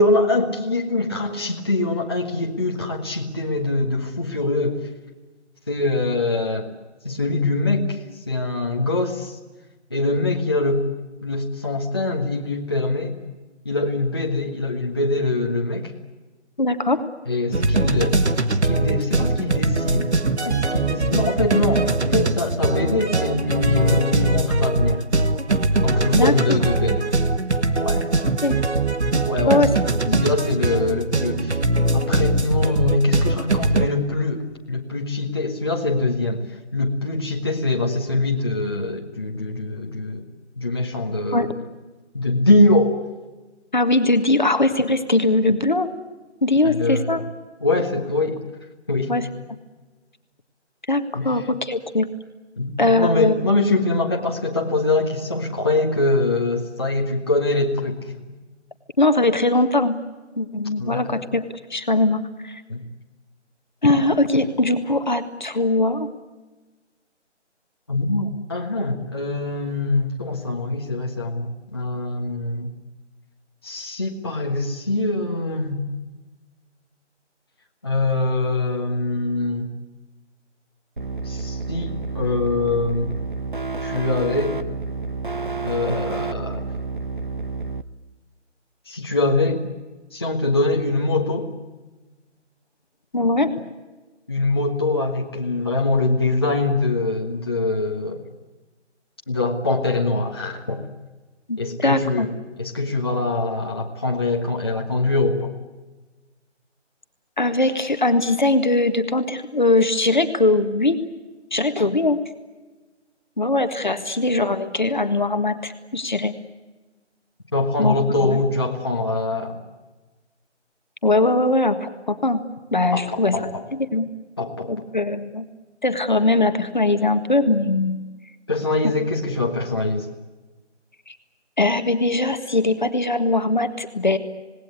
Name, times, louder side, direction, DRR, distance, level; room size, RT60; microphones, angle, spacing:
voice 1, 0.0-4.9 5.7-6.7 7.0-8.0 8.3-9.4 9.9-10.9 11.2-13.2 13.6-15.9 17.3-18.3 18.6-25.0 25.8-27.1 27.7-28.3 29.2-29.8 30.2-31.6 31.9-34.4 34.7-36.4 36.7-40.2 40.6-41.5 42.1-43.0 46.6-47.2 47.6-48.4 48.9-49.3 51.1-51.3 52.6-58.3 60.8-61.2 62.7-62.8 67.9-72.7 73.6-75.8 77.8-79.7 81.2-83.1 83.8-84.6 85.6-86.7 88.9-89.6 90.1-91.5 94.3-98.2 99.3-100.8 101.6-102.3 102.6-105.5 117.5-119.6 122.9-123.6 124.4-124.7 128.5-130.1, left 2 dB, 20° left, -1 dB, 1.5 m, -23 dB
voice 2, 16.6-17.1 26.1-26.6 28.4-28.6 29.5-29.7 30.1-30.2 41.3-41.5 43.7-45.9 46.4-47.3 49.1-49.3 50.9-52.1 52.8-53.3 59.0-60.0 60.4-61.4 61.7-62.6 63.8-66.1 93.1-93.7 101.5-102.3 107.4-111.0 111.5-112.2 113.4-116.4 117.8-118.0 118.3-118.4 121.0-122.4 122.7-123.4 123.9-124.1 124.7-125.4 125.8-128.0 131.1-131.2 131.6-134.2, left 2 dB, 40° left, 9 dB, 1.7 m, -20 dB
sound 1, 17.5-33.9, right 2 dB, 65° right, 1.8 m, -21 dB
sound 2, 81.0-87.8, right 3 dB, 45° right, 1.1 m, -29 dB
27.5 x 19.0 x 9.7 m, 1.2 s
figure-of-eight pair, 175°, 36 cm